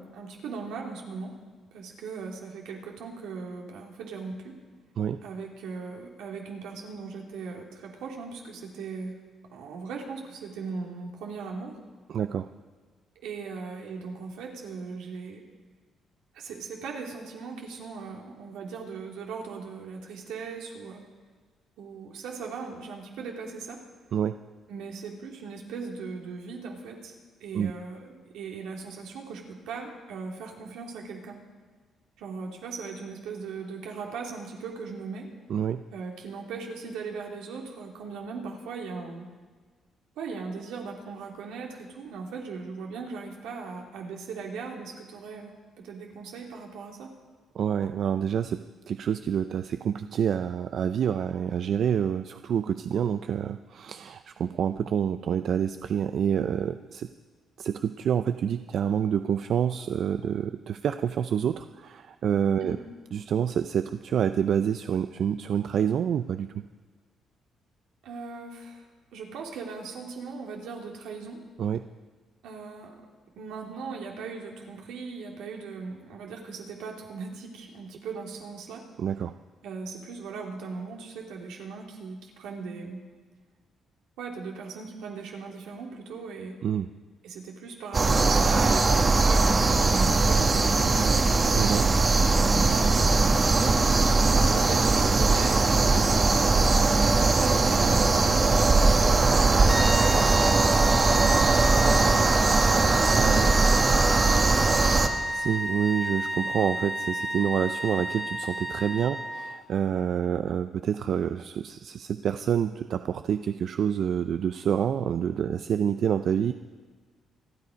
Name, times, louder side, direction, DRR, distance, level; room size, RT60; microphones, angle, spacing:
voice 1, 0.0-1.3 1.7-4.5 5.2-9.2 9.5-11.8 13.2-15.4 16.3-21.0 21.8-23.8 24.7-27.1 27.4-31.4 32.2-35.3 35.9-39.3 40.2-47.1 62.6-62.7 68.0-68.8 69.1-71.4 72.4-73.0 73.4-78.8 79.6-83.0 84.2-86.6 87.2-91.3 92.1-93.7 94.2-96.1 97.0-102.8, right 5 dB, 90° right, 0 dB, 2.9 m, -38 dB
voice 2, 12.1-12.5 24.1-24.4 27.5-27.7 35.5-35.8 47.5-57.1 57.6-62.8 63.1-66.5 71.6-71.8 79.0-79.3 86.6-86.9 91.5-91.9 103.1-103.5 105.3-116.5, right 8 dB, 65° right, 10 dB, 0.5 m, -27 dB
Hilden night open field crickets light traffic, 87.9-105.1, right 3 dB, 35° right, 1.6 m, -21 dB
sound 1, 99.7-109.6, equal, 5° left, 1.6 m, -32 dB
27.5 x 9.8 x 5.2 m, 1.4 s
cardioid pair, 90°, 0 cm